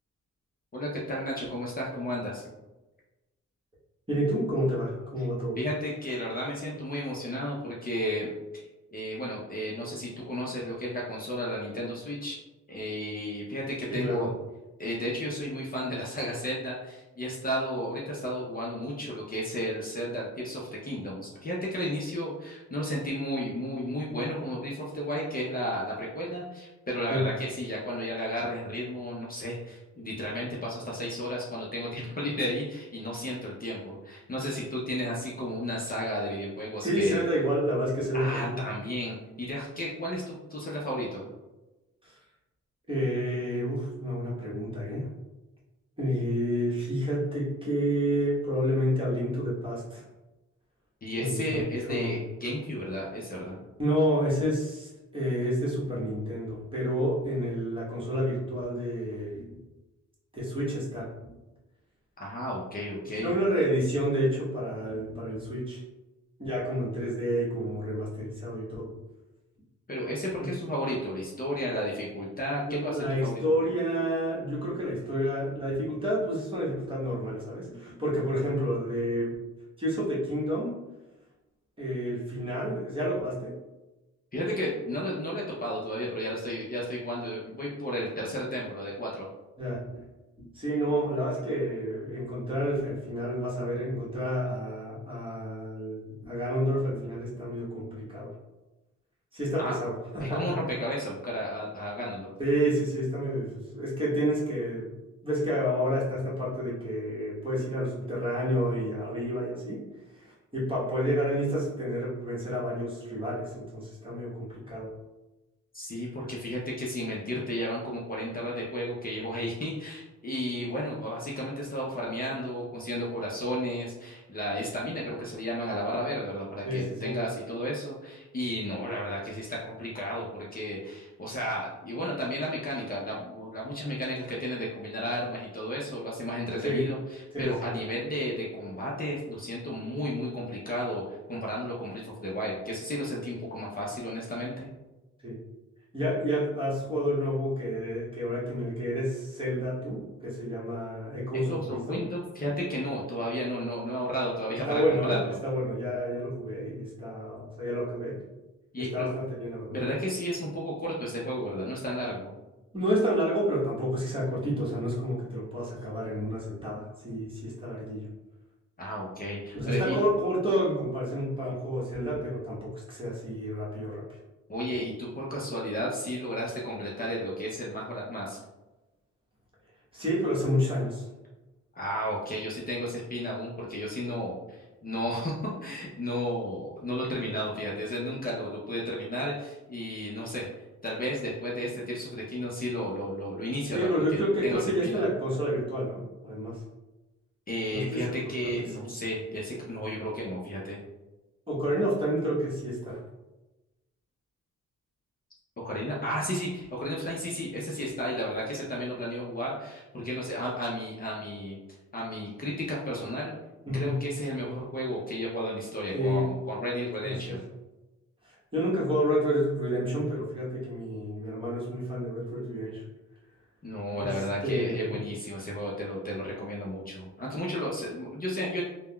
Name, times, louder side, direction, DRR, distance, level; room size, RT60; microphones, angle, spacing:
voice 1, 0.7-2.4 5.6-8.3 8.9-12.4 12.7-14.3 14.8-37.2 38.1-41.3 51.0-53.6 62.2-63.3 69.9-73.5 84.3-89.3 99.6-99.8 100.2-102.3 115.7-144.7 151.5-155.4 158.7-159.1 159.7-162.3 168.8-170.0 174.5-178.4 181.8-190.5 190.8-195.0 197.5-200.8 205.6-211.6 211.9-213.3 213.7-217.4 223.6-228.6, equal, 30° left, -4 dB, 0.6 m, -33 dB
voice 2, 4.1-5.6 13.9-14.3 27.1-27.3 36.8-38.6 42.0-42.1 42.9-45.1 46.0-50.0 51.2-51.6 51.9-52.2 53.8-59.6 60.3-61.3 63.2-65.8 66.4-68.9 70.4-70.5 72.7-79.4 79.8-80.7 81.8-83.5 89.6-90.0 90.4-98.3 99.3-100.6 102.4-104.9 105.2-109.8 110.1-115.0 126.6-127.2 136.6-136.8 137.3-137.7 145.2-145.4 145.9-152.0 154.7-158.2 158.8-159.9 162.7-168.1 169.5-174.1 179.9-181.1 193.7-196.6 197.7-198.5 198.8-198.9 201.5-203.0 213.6-213.9 215.9-216.3 217.0-217.4 218.2-222.8 224.0-225.0, equal, 15° right, -6 dB, 1.1 m, -29 dB
3.4 x 2.1 x 2.2 m, 1.0 s
cardioid pair, 80°, 30 cm